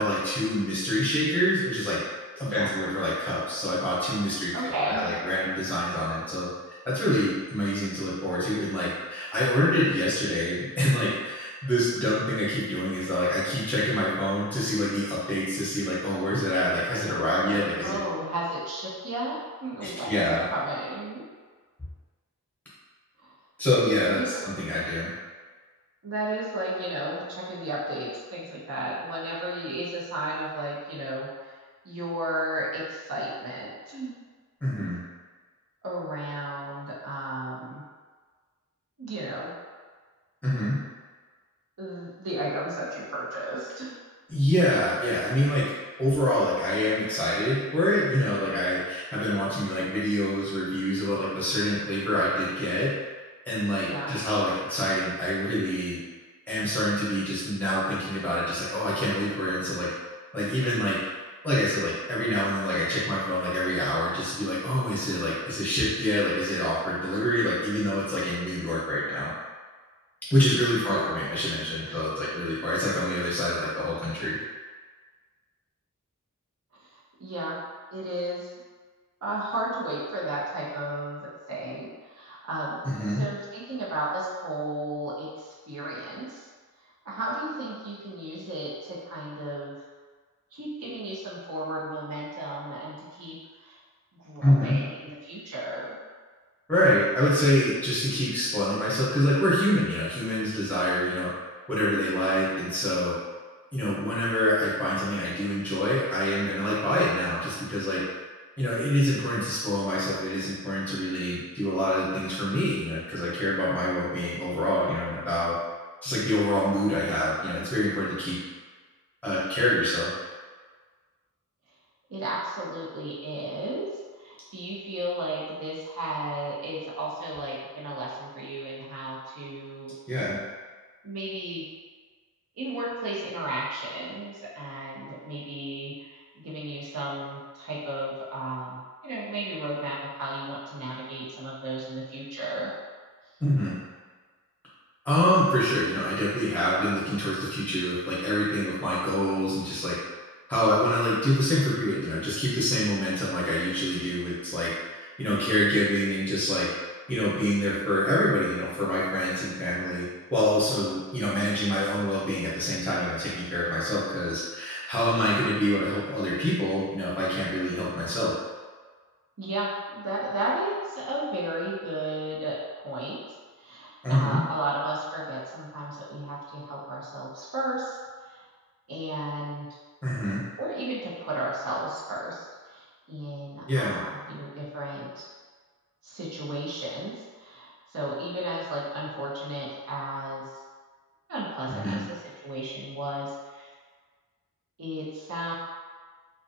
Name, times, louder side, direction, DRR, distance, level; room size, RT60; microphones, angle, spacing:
voice 1, 0.0-2.0 2.4-18.0 19.8-20.4 23.6-25.1 34.6-35.0 40.4-40.8 44.3-45.6 46.0-52.9 53.5-56.0 56.5-59.9 60.3-61.0 61.4-69.3 70.3-74.4 82.8-83.2 94.4-94.8 96.7-101.3 101.7-103.1 103.7-108.0 108.6-115.5 116.0-118.4 119.2-120.1 130.1-130.4 143.4-143.7 145.0-150.0 150.5-154.7 155.2-156.7 157.1-160.1 160.3-168.3 174.0-174.4 180.0-180.4 183.7-184.0 191.7-192.0, left 1 dB, 5° left, -9 dB, 0.7 m, -26 dB
voice 2, 4.5-5.1 17.1-17.5 17.8-21.2 23.2-23.3 24.1-24.5 26.0-31.3 31.8-34.1 35.8-37.8 39.0-39.5 41.8-43.9 53.7-54.1 70.8-71.1 71.8-72.0 77.2-77.6 77.9-78.5 79.2-82.8 83.2-86.4 87.0-89.8 90.5-93.4 93.6-93.8 94.1-96.0 122.1-123.9 124.2-129.9 131.0-131.6 132.6-142.7 169.4-178.0 178.3-178.4 178.9-179.7 180.6-185.3 186.0-190.4 191.3-192.2 192.4-193.7 194.8-195.5, right 1 dB, 85° right, -6 dB, 0.8 m, -33 dB
2.5 x 2.3 x 2.6 m, 1.4 s
head